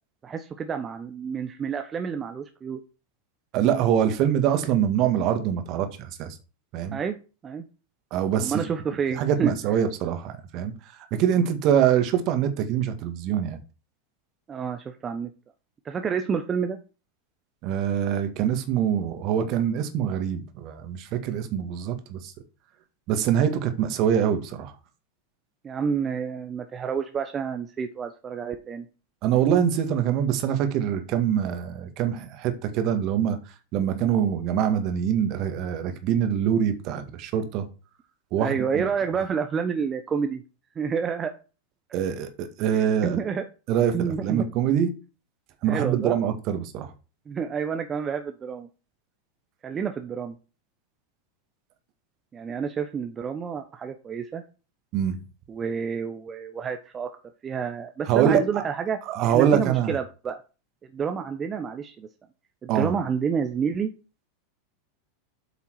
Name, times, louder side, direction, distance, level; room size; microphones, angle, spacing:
voice 1, 0.2-2.8 6.9-7.2 7.4-7.7 8.4-9.5 14.5-15.3 15.8-16.8 25.6-28.8 38.4-40.4 40.8-41.3 42.7-43.4 43.9-44.4 45.7-46.1 47.3-48.7 49.6-50.4 52.3-54.4 55.5-57.1 57.4-60.4 60.9-62.1 62.6-63.9, right 6 dB, 25° right, 0.9 m, -29 dB
voice 2, 3.5-6.4 6.7-7.0 8.1-8.6 9.2-10.7 11.1-13.6 17.6-22.3 23.1-24.7 29.2-33.4 33.7-37.7 38.3-38.9 41.9-43.2 43.7-44.9 45.6-46.9 54.9-55.2 58.1-58.6 59.1-59.9 62.7-62.9, right 9 dB, 50° right, 1.9 m, -24 dB
8.5 x 5.5 x 4.8 m
hypercardioid pair, 95°, 0 cm